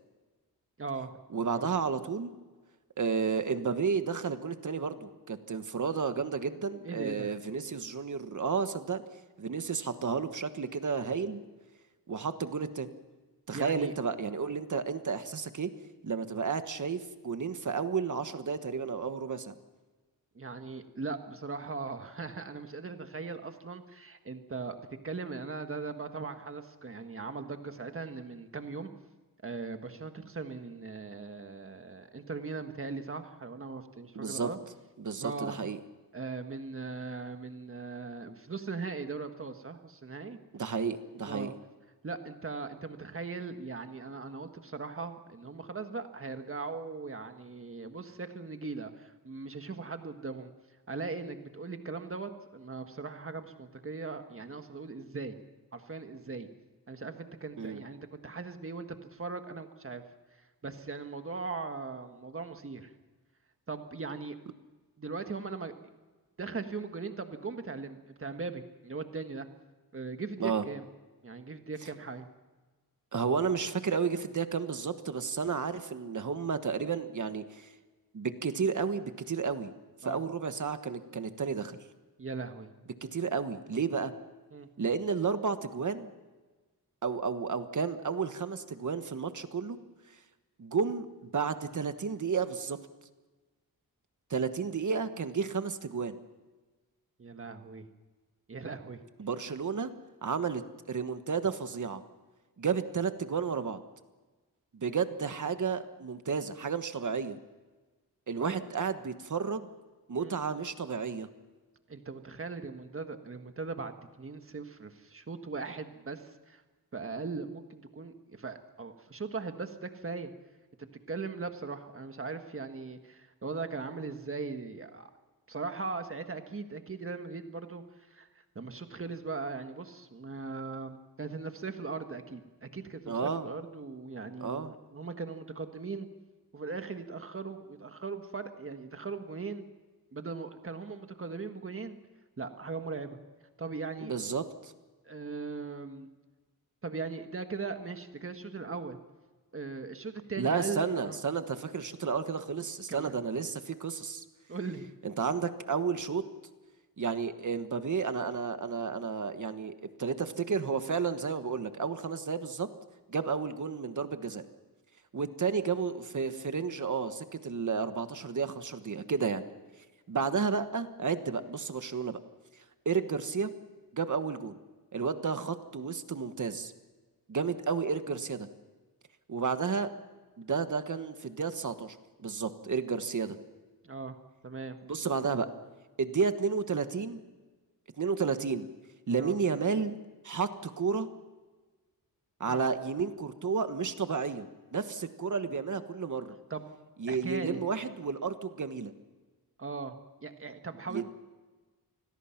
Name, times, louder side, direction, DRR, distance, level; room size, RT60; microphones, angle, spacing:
voice 1, 0.8-1.2 1.5-1.7 6.8-7.3 13.5-13.9 20.3-24.7 25.0-28.9 29.4-34.6 35.2-35.6 36.1-40.4 41.3-41.5 42.0-50.5 50.9-55.4 55.7-56.5 56.9-60.0 60.6-62.9 63.7-64.3 65.0-65.7 66.4-69.5 69.9-70.8 71.2-72.3 80.0-80.2 82.2-82.7 84.5-84.7 97.2-97.9 98.5-99.0 108.4-108.6 110.2-110.3 111.9-116.6 116.9-120.3 120.8-125.1 125.5-127.8 128.1-128.3 128.5-136.1 136.5-139.6 140.1-142.0 142.4-143.2 143.6-144.1 145.0-146.1 146.8-149.0 149.5-151.2 152.9-153.1 154.5-154.9 183.8-184.2 184.4-184.8 189.2-189.4 192.5-192.6 196.5-196.6 197.1-197.6 199.6-200.0 200.2-201.0, right 4 dB, 35° right, 7 dB, 1.6 m, -39 dB
voice 2, 1.3-2.3 3.0-9.0 9.4-11.4 12.1-12.9 13.5-15.7 16.0-19.5 34.1-34.5 35.0-35.8 40.5-41.5 57.6-57.8 70.4-70.6 73.1-77.7 78.1-79.7 80.0-81.8 83.0-84.1 84.8-86.1 87.0-89.8 90.6-92.8 94.3-96.2 99.2-99.9 100.2-100.6 100.9-102.0 102.6-103.8 104.7-107.4 108.3-109.7 110.1-111.3 133.1-133.5 134.4-134.7 144.0-144.7 150.4-154.2 155.0-156.2 157.0-162.7 163.1-164.4 165.1-169.4 170.1-172.2 172.8-173.5 173.9-174.6 174.9-176.7 177.3-178.5 179.3-179.9 180.4-183.4 184.8-185.5 186.0-187.2 188.0-188.7 189.1-190.0 190.2-191.1 192.4-196.4 197.0-198.9 200.9-201.0, right 5 dB, 50° right, 10 dB, 1.4 m, -32 dB
28.5 x 20.5 x 5.9 m, 1.3 s
wide cardioid pair, 155°, 38 cm